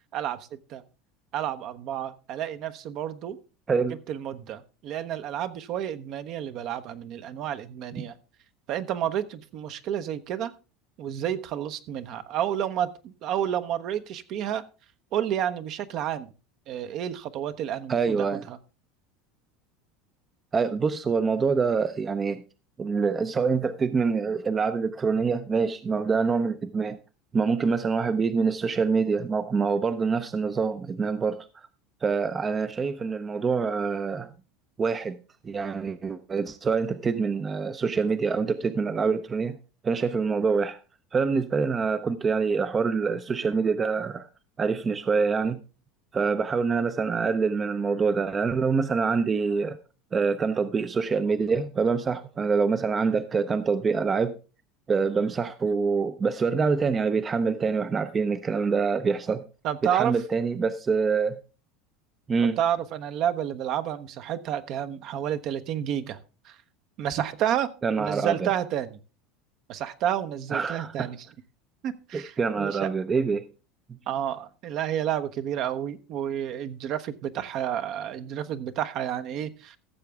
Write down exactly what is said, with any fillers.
العب ستة، العب أربعة، الاقي نفسي برضو حلو. جبت المدة، لان الالعاب شوية ادمانية اللي بلعبها من الانواع الادمانية. فانت مريت بمشكلة زي كده وازاي اتخلصت منها؟ او لو ما او لو مريتش بيها قول لي يعني بشكل عام، آه، ايه الخطوات اللي انا المفروض ايوه اخدها؟ أيوة، بص هو الموضوع ده يعني ال- سواء انت بتدمن الالعاب الالكترونيه ماشي، ما هو ده نوع من الادمان. ما ممكن مثلا واحد بيدمن السوشيال ميديا، ما هو ما هو برضه نفس النظام ادمان برضه. فانا شايف ان الموضوع آه، واحد يعني. سواء انت بتدمن آه، سوشيال ميديا او انت بتدمن العاب الكترونيه، فانا شايف ان الموضوع واحد. فانا بالنسبه لي انا كنت يعني حوار السوشيال ميديا ده عرفني شويه يعني. فبحاول ان انا مثلا اقلل من الموضوع ده. يعني لو مثلا عندي آه، كام تطبيق سوشيال ميديا فبمسحه. انا لو مثلا عندك كام تطبيق العاب ب- بمسحه، بس برجع له تاني يعني بيتحمل تاني، واحنا عارفين ان الكلام ده بيحصل. طب بيتحمل تعرف تاني بس. طب امم تعرف انا اللعبة اللي بلعبها مساحتها كام؟ حوالي ثلاثين جيجا. مسحتها يا نهار ابيض. ونزلتها تاني، مسحتها ونزلتها تاني. يا مش نهار ابيض ايه ده. اه لا، هي لعبة كبيرة قوي، والجرافيك بتاعها الجرافيك بتاعها يعني ايه،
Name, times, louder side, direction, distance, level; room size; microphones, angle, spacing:
voice 1, 0.1-0.8 1.3-3.4 4.1-8.1 8.7-10.5 11.0-14.6 15.1-16.3 16.7-18.6 59.6-60.2 62.4-66.2 66.4-66.6 67.0-67.7 68.0-69.0 69.7-71.3 71.8-72.9 74.1-79.8, right 10 dB, 55° right, 0.8 m, -30 dB
voice 2, 17.9-18.4 20.5-22.4 22.8-27.0 27.3-31.4 32.0-34.3 34.8-35.2 35.4-39.6 39.8-40.8 41.1-44.3 44.6-45.6 46.1-49.8 50.1-54.3 54.9-59.4 59.9-61.4 62.3-62.6 67.8-68.5 70.5-71.1 72.1-73.4, right 5 dB, 25° right, 0.6 m, -25 dB
15.0 x 6.8 x 3.5 m
supercardioid pair, 110°, 0 cm